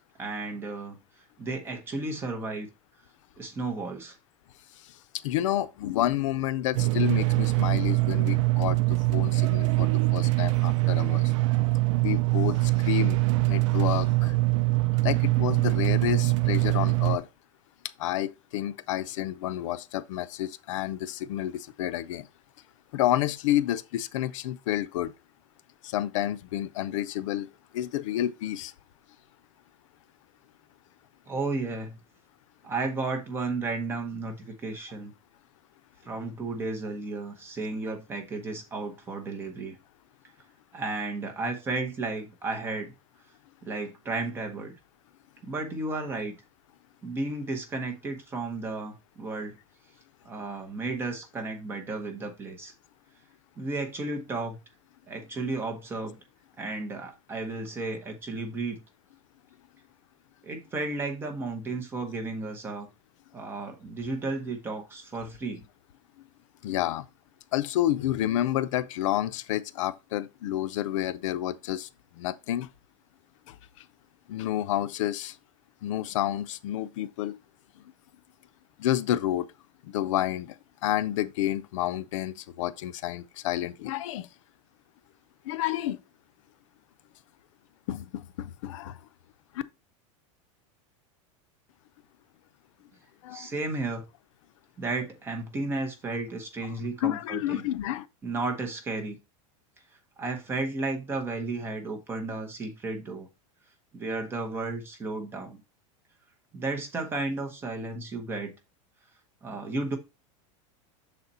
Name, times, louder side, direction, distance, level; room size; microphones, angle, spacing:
voice 1, 0.2-1.0 1.4-2.7 3.4-4.2 31.3-31.9 32.6-34.3 34.6-35.1 36.0-39.7 40.7-42.9 43.7-44.7 45.4-46.3 47.0-49.6 50.2-52.7 53.6-54.6 55.1-56.2 56.6-58.8 60.4-62.9 63.3-65.6 93.3-94.0 94.8-97.7 98.2-99.2 100.2-103.3 103.9-105.6 106.5-108.5 109.4-110.0, right 3 dB, 15° right, 1.0 m, -33 dB
voice 2, 5.2-11.3 12.0-13.2 13.5-14.3 15.0-17.3 18.0-22.3 22.9-25.1 25.8-27.5 27.7-28.7 66.6-67.1 67.5-71.9 72.2-72.7 73.5-73.6 74.3-75.4 75.8-77.3 78.8-79.5 79.8-80.6 80.8-84.3 85.5-86.0 87.9-89.0 93.2-93.5 97.0-98.1, left 13 dB, 75° left, 0.5 m, -29 dB
sound 1, 6.7-17.2, right 20 dB, 75° right, 0.5 m, -23 dB
6.6 x 4.2 x 4.1 m
supercardioid pair, 165°, 16 cm